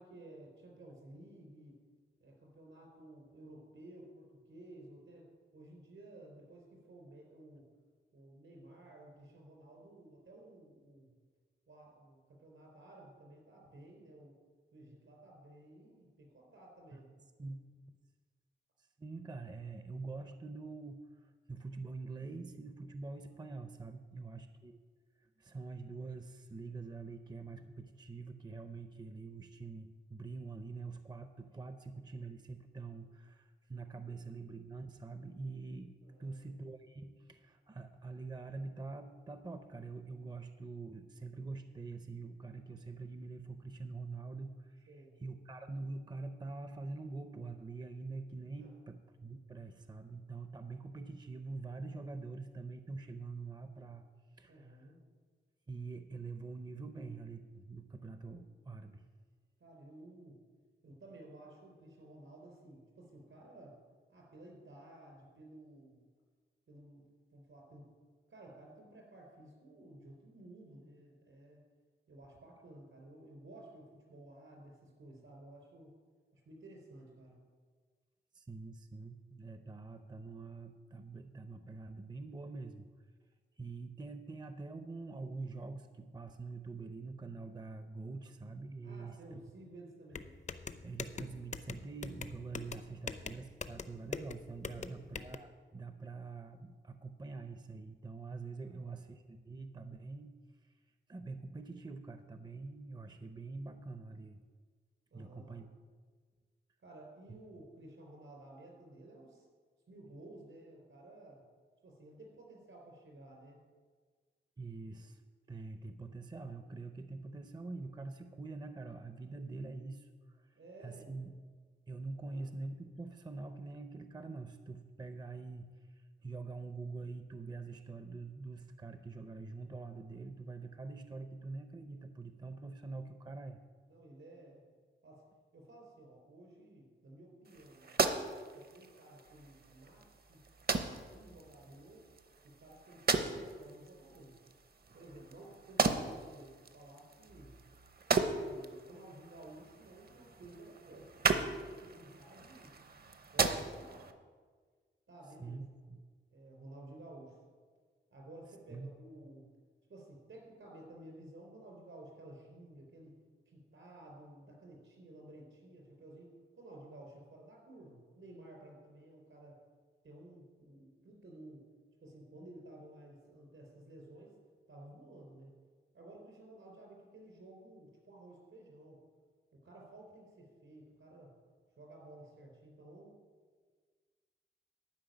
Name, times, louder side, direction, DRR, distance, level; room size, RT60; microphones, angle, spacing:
voice 1, 0.0-1.8 2.2-7.6 8.1-11.1 11.7-14.3 14.7-17.1 23.3-23.7 36.0-36.4 44.9-45.2 48.6-48.8 54.5-55.0 59.6-60.4 60.8-63.8 64.1-66.0 66.7-67.9 68.3-71.6 72.1-76.0 76.3-77.4 88.8-90.4 94.6-95.1 98.7-99.0 105.1-105.6 106.8-109.5 109.9-111.4 111.8-113.6 120.5-121.3 122.2-122.5 133.9-134.6 135.0-135.2 135.5-137.9 138.5-140.4 141.1-142.1 142.4-144.4 144.9-147.5 148.2-152.7 153.3-154.1 155.1-155.6 156.3-157.4 158.1-159.5 159.9-163.1 163.5-169.6 170.0-171.7 172.0-174.4 174.7-175.6 175.9-179.0 179.5-181.3 181.7-183.2, right 1 dB, 80° right, 0 dB, 4.1 m, -54 dB
voice 2, 19.0-24.8 25.2-35.9 36.2-54.0 54.4-54.9 55.7-59.0 78.3-82.9 83.6-89.4 90.8-100.3 101.1-104.4 105.1-105.7 114.6-115.2 115.5-121.3 121.9-133.6 155.4-156.0 158.7-158.9, right 3 dB, 20° right, 9 dB, 0.5 m, -45 dB
Pounding Side Tire, 90.1-95.4, left 5 dB, 35° left, 0.5 m, -43 dB
sound 1, 137.4-154.1, right 4 dB, 50° right, 0.8 m, -37 dB
11.5 x 5.6 x 9.0 m, 1.5 s
wide cardioid pair, 165°, 20 cm